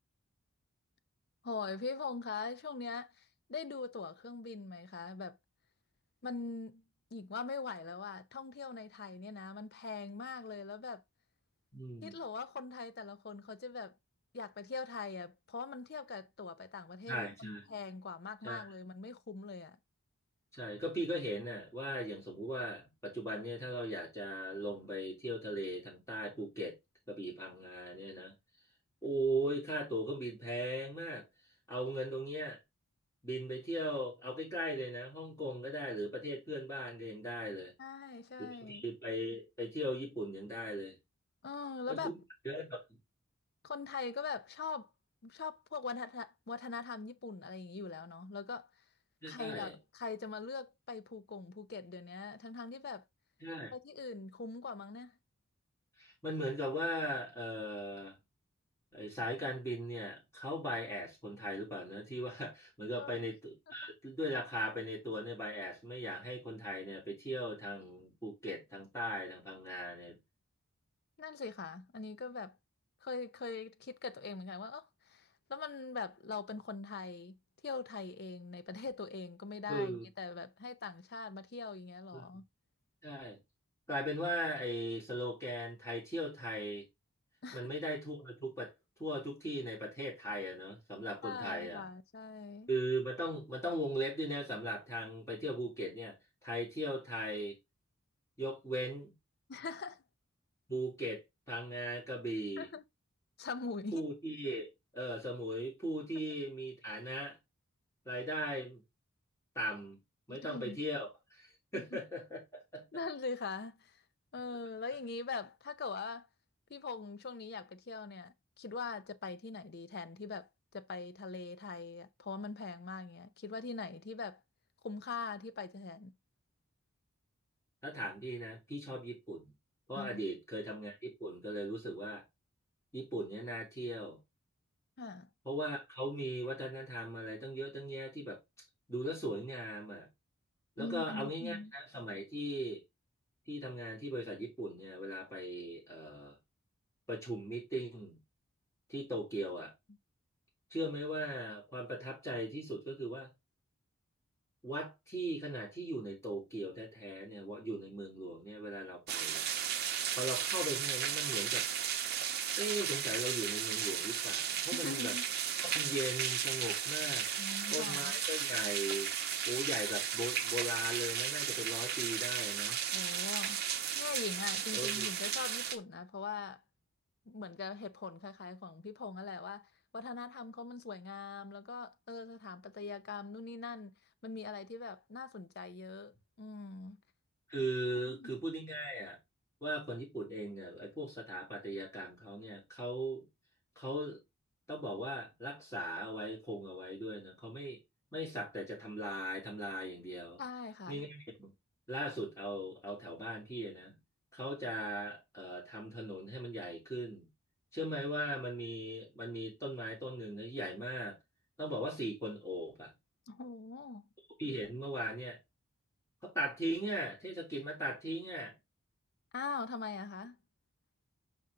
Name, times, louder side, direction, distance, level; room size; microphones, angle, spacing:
voice 1, 1.4-3.1 3.5-5.4 6.2-6.8 7.1-11.0 12.0-14.0 14.3-19.8 37.8-38.8 41.4-42.1 43.6-44.9 45.2-48.7 49.3-53.0 53.7-55.1 63.0-63.3 71.2-72.6 73.0-77.4 77.6-82.4 87.4-87.7 91.2-92.7 99.5-100.0 102.6-102.8 103.4-104.0 110.3-110.8 111.7-112.0 112.9-114.0 114.3-116.3 116.7-120.5 120.7-124.4 124.8-126.1 130.0-130.2 135.0-135.3 140.8-141.7 164.7-165.2 167.4-168.2 172.9-173.6 173.9-176.6 177.3-179.7 179.9-183.9 184.2-187.0 188.1-188.3 200.4-201.0 213.3-214.0 219.3-220.4, left 4 dB, 50° left, 0.6 m, -42 dB
voice 2, 11.7-12.2 17.1-17.6 18.4-18.7 20.5-26.8 27.1-28.4 29.0-31.2 31.7-32.6 33.2-37.7 38.4-41.0 41.9-42.1 42.4-43.0 49.2-49.7 53.4-53.7 56.0-58.2 58.9-70.2 79.7-80.0 82.1-82.2 83.0-83.4 83.9-86.9 87.5-88.7 89.0-91.8 92.7-96.2 96.4-97.5 98.4-99.1 100.7-102.7 103.9-104.7 104.9-107.4 108.0-108.8 109.5-110.0 110.3-112.8 127.8-129.5 129.9-132.2 132.9-134.2 135.4-138.4 138.9-140.1 140.8-142.8 143.5-146.4 147.1-148.2 148.9-149.7 150.7-153.3 154.6-159.5 160.1-161.7 162.6-165.1 165.6-167.3 167.7-169.1 169.5-172.8 174.7-175.1 187.5-189.2 189.6-193.3 193.8-194.2 194.7-197.8 198.1-200.4 200.9-201.5 201.9-203.9 204.3-207.3 207.7-211.2 211.6-212.9 214.4-215.4 216.2-218.5, equal, 15° left, 3.2 m, -39 dB
sound 1, 159.1-175.8, right 9 dB, 50° right, 0.9 m, -35 dB
5.6 x 5.2 x 3.7 m
head